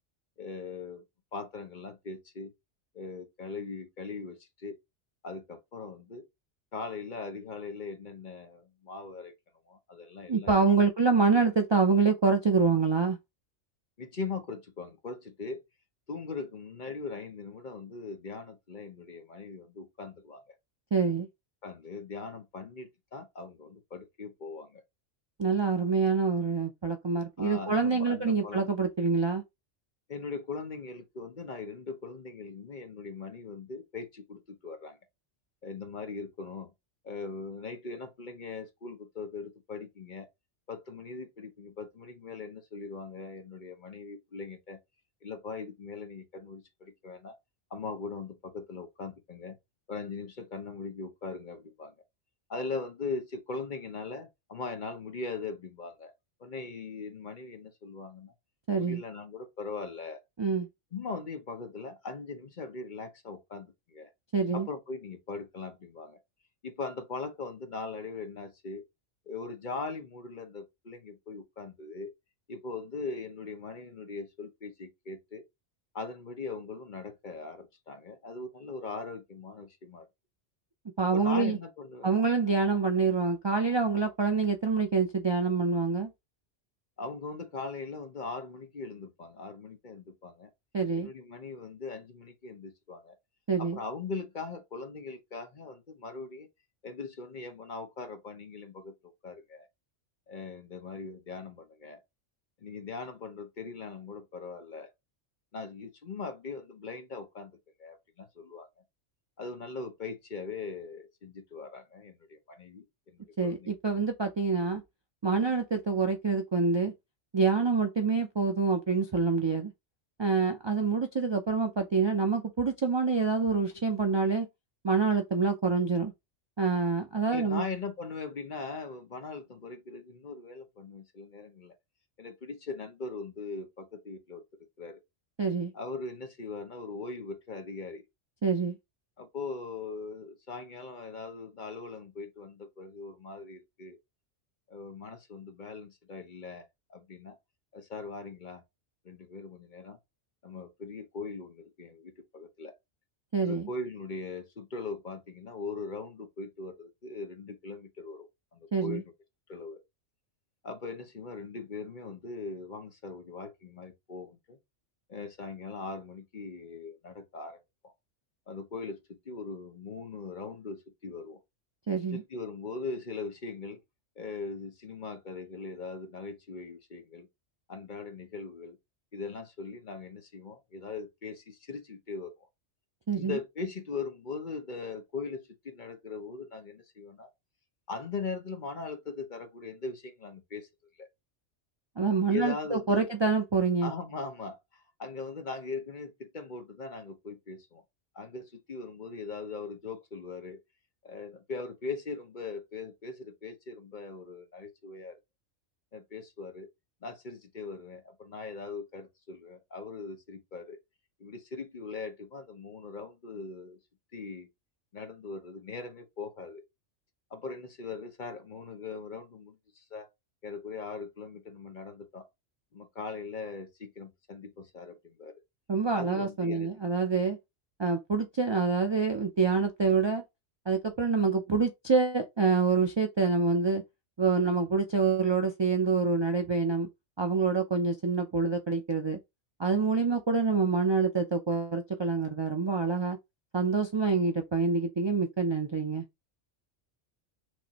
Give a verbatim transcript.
அ பாத்திரங்கள்லாம் தேய்ச்சு, அ கழுவி கழுவி வச்சுட்டு, அதுக்கப்புறம் வந்து காலையில அதிகாலையில என்னென்ன மாவு அரைக்கணுமோ, அதெல்லாம் இப்ப எல்லாம் ரெடி பண்ணி அவங்களுக்குள்ள மன அழுத்தத்த அவங்களே குறைச்சுக்குருவாங்களா? நிச்சயமா குறைச்சுக்குவாங்க. குறைச்சுட்டு தூங்குறதுக்கு முன்னாடி ஒரு ஐந்து நிமிடம் வந்து தியானத்துல என்னுடைய மனைவி வந்து உட்கார்ந்துருவாங்க. சரி. உட்கார்ந்து தியானம் பண்ணிட்டு தான் அவங்க வந்து படுக்கையே போவாங்க. நல்ல அருமையான ஒரு பழக்கமா இருக்கு. ஆ இது அந்த ப அந்த குழந்தைங்களுக்கு நீங்க பழ பழக்கப்படுத்துவீங்களா? என்னுடைய குழந்தைங்களுக்கு வந்து நான் இரண்டு குழந்தைங்களுக்குமே என்னுடைய மனைவி வந்து பயிற்சி குடுத்துட்டு வர்றாங்க. இந்த மாரி இருக்கணும். அ நைட்டு ஏன்னா பிள்ளைங்க ஸ்கூல் புத்தகத்த எடுத்து படிக்குங்க. பத்து மணி வரைக்கும் படிப்பீங்க. பத்து மணிக்கு மேல என்ன சொல்லிருவாங்க, என்னுடைய மனைவி பிள்ளைங்கட்ட, "இல்லப்பா இதுக்கு மேல நீங்க கண் விழிச்சு படிக்க வேணாம். அம்மா கூட வந்து பக்கத்துல உட்காந்துக்கங்க. ஒரு ஐந்து நிமிஷம் கண்ண மூடிட்டு உட்காருங்க" அப்படிம்பாங்க. அதுல வந்து சி குழந்தைங்கனால, "அம்மா என்னால முடியாது" அப்படிம்பாங்க. உடனே என் மனைவி என்ன சொல்லுவாங்கன்னா, சரி. "முடியலன்னா கூட பரவால்ல. ம். சும்மா வந்து என் பக்கத்துல ஐந்து நிமிஷம் அப்படியே ரிலாக்ஸா உட்காந்துக்குங்க. சரி. அப்புறம் போய் நீங்க படுக்கலாம்" அப்படிம்பாங்க. இப்ப அந்த பழக்கம் வந்து நாளடைவுல என்னாச்சு, ஒரு ஜாலி மூடுல அந்த பிள்ளைங்க போய் உட்கார்ந்தது. இப்போ வந்து என்னுடைய மனைவியினுடைய சொல் பேச்சை கேட்டு, அதன்படி அவங்களும் நடக்க ஆரம்பிச்சுட்டாங்க. அது ஒரு நல்ல ஒரு ஆரோக்கியமான விஷயமா இருக்கு. அப்ப இப்ப நான் அவங்களும் என்ன பண்ணுவேன், அவங்களும் தியானம் பண்ணிருவாங்க. காலையில அவங்கலாம் குழந்தைங்க எத்தன மணிக்கு எந்திரிச்சு தியானம் பண்ணுவாங்க? அவங்க வந்து காலையில வந்து ஆறு மணிக்கு எழுந்திருப்பாங்க. ஆறு மணிக்கு தான் எந்திரிப்பாங்க. சரி, என்னுடைய மனைவி வந்து ஐந்து மணிக்கு எந்திரிச்சுருவாங்க. சரி. அப்புறம் அவங்களுக்காக, குழந்தைகளுக்காக வந்து மறுபடியும் எந்திரிச்ச உடனே, "ஏம்பா நான் உட்கார்றேன்ப்பா, நீங்களும் என் பக்கத்துல உட்காருங்க. இந்த மாரி தியானம் பண்ணுங்க. நீங்க தியானம் பண்றது தெரியலனாலும் கூட பரவால்ல. நான் இ சும்மா அப்படியே வந்து பிளைண்டா உட்கார்ந்துக்கங்க" அப்படின்லாம் சொல்லுவாங்க. அது ஒரு நல்ல ஒரு பயிற்சியாவே செஞ்சுட்டு வராங்க. என்னுடைய மனைவி, என்னுடைய சரி. குழந்தைங்க. இப்ப வந்து பார்த்தீங்கன்னா, மன அழுத்தத்த குறைக்கிறதுக்கு வந்து தியானம் மட்டுமே போதும் அப்படின்னு சொல்ல முடியாது. அ அத முடிச்சதுக்கு அப்புறமா பார்த்தீங்கன்னா, நமக்கு புடிச்சமான ஏதாவது ஒரு விஷயம் பண்ணாலே மன அழுத்தம்லாம் குறைஞ்சிரும். அ அதாவது இல்ல நம்ம நான் என்ன பண்ணுவேன் அப்படின்னா, மன அழுத்தம் குறைக்கிறதுக்கு இன்னொரு வேலை பண்ணுவேன் சில நேரங்கள்ல. எனக்கு பிடிச்ச நண்பர் வந்து பக்கத்து வீட்ல ஒருத்தர் இருக்கிறாரு. சரி, அவரு என்ன செய்வாருன்னா, ஒரு ஓய்வு பெற்ற அதிகாரி. சரி, அப்போ சாயங்காலம் ஏதாவது வந்து அலுவலகம் போயிட்டு வந்த பிறகு ஒரு மாதிரி இருக்கு. ஒரு மனசு வந்து பேலன்ஸ்டா இல்ல அப்படின்னா, "சார் வாரீங்களா? ரெண்டு பேரும் கொஞ்ச நேரம் நம்ம பெரிய கோயில் ஒண்ணு இருக்கு எங்க வீட்டுக்கு பக்கத்துல. அந்த சரி. கோயிலினுடைய சுற்றளவு பார்த்தீங்கன்னா, ஒரு ரவுண்டு போயிட்டு வர்றதுக்கு ரெண்டு கிலோமீட்டர் வரும். அந்த சரி, கோயிலினுடைய சுற்றளவு. அப்ப என்ன செய்வோம் ரெண்டு பேருமே வந்து, "வாங்க சார் கொஞ்சம் வாக்கிங் மாரி போவோம்ன்ட்டு" அ சாயங்காலம் ஆறு மணிக்கு நடக்க ஆரம்பிப்போம். அந்த கோயில சுத்தி ஒரு மூணு ரவுண்டு சுத்தி வருவோம். சரி, சுத்தி வரும்போது சில விஷயங்கள், அ சினிமா கதைகள், ஏதாவது நகைச்சுவை விஷயங்கள், அன்றாட நிகழ்வுகள், இதெல்லாம் சொல்லி நாங்க என்ன செய்வோம், ஏதாவது பேசி சிரிச்சுக்கிட்டே வருவோம். சரி, இந்த பேசிட்டு வரும்போது, இந்த கோயில சுத்தி நடக்கிறபோது நாங்க என்ன செய்வோம்னா, அந்த நேரத்துல மன அழுத்தத்த தரக்கூடிய எந்த விஷயங்களும் நாங்க பேசுறதில்ல. அதான் மன ஏதாவது அழுத்தத்த வந்து குறைக்கத்தானே போறீங்க. ஆமா, ஆமா. அங்க வந்து நாங்க ஏற்கனவே திட்டம் போட்டு தான் நாங்க போய் பேசுவோம். அங்க சுத்தி வரும்போது ஏதாவது அவரு ஜோக் சொல்லுவாரு. அ அவரு பேசியே ரொம்ப பே பேசுற பேச்சே ரொம்ப ஒரு நகைச்சுவையா இருக்கும். அ பேசுவாரு. நான் சிரிச்சுட்டே வருவேன். அப்புறம் நான் ஏதாவது ஒரு கருத்து சொல்லுவேன். அவரு சிரிப்பாரு. இப்படி சிரிப்பு விளையாட்டுமா அந்த மூணு ரவுண்டு சுத்தி நடந்து வர்றது நேரமே போகாது. அப்புறம் என்ன செய்வாரு, "சார் மூணு க ரவுண்டு முடிஞ்சுச்சு சார். ஏறக்குறைய ஆறு கிலோமீட்டர் நம்ம நடந்துட்டோம். நம்ம காலையில சீக்கிரம் சந்திப்போம் சார்" அப்படிம்பாரு. ரொம்ப அது அழகா வந்து சொன்னீங்க. எனக்கு அதாவது அ புடிச்ச அதாவது தியானத்த விட, அதுக்கப்புறம் நமக்கு புடிச்ச அ ஒரு விஷயத்த நம்ம வந்து ஒ நமக்கு புடிச்சவர்களோட சேர்ந்து ஒரு நடைப்பயணம், அவங்களோட கொஞ்சம் சின்ன பொழுத கழிக்கிறது. அது மூலியமா கூட நம்ம மன அழுத்தத்த குறைச்சுக்கலாங்கிறத ரொம்ப அழகா, சந்தோஷமா என்கிட்ட பகிர்ந்துக்கிட்டீங்க. மிக்க நன்றிங்க.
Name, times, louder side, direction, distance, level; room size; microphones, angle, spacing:
voice 1, 0.4-1.0 1.3-2.5 2.9-4.8 5.2-6.3 6.7-9.3 9.6-10.8 14.0-15.6 16.1-20.6 21.6-24.8 27.4-28.7 30.1-35.0 35.6-36.7 37.0-40.3 40.7-44.8 45.2-47.3 47.7-49.6 49.9-51.9 52.5-56.1 56.4-58.3 58.8-60.2 60.9-64.1 64.5-66.2 66.6-68.8 69.3-72.1 72.5-75.4 75.9-80.1 81.1-82.1 87.0-90.5 91.0-93.1 93.6-96.5 96.8-98.9 99.2-99.7 100.3-102.0 102.6-104.9 105.5-107.5 107.8-108.7 109.4-113.7 127.3-131.7 132.2-134.4 134.8-135.0 135.7-138.0 139.2-144.0 144.7-147.4 147.7-148.6 149.0-150.0 150.4-152.7 153.4-159.1 159.5-159.8 160.6-164.6 165.1-167.6 167.8-167.9 168.5-171.4 172.1-173.8 174.2-177.3 177.7-178.8 179.1-182.5 183.1-187.3 187.9-190.7 191.0-191.1 192.3-193.1 193.8-197.8 198.1-200.6 201.0-205.2 205.9-206.7 207.0-210.8 211.2-213.8 214.1-214.5 214.9-216.6 217.3-220.1 220.4-222.3 222.7-225.3 225.9-226.7, left 4 dB, 45° left, 0.9 m, -40 dB
voice 2, 10.3-13.2 20.9-21.3 25.4-29.4 58.7-59.0 60.4-60.7 64.3-64.7 81.0-81.6 82.0-86.1 90.7-91.1 93.5-93.8 113.4-114.8 115.2-116.9 117.3-119.7 120.2-124.5 124.8-126.1 126.6-127.6 135.4-135.7 138.4-138.8 153.3-153.7 158.7-159.0 171.9-172.2 183.1-183.4 192.0-193.9 225.7-227.4 227.8-230.2 230.7-233.8 234.2-236.9 237.2-239.2 239.6-243.2 243.5-246.0, right 4 dB, 45° right, 0.3 m, -26 dB
6.3 x 2.6 x 2.9 m
omnidirectional pair, 1.2 m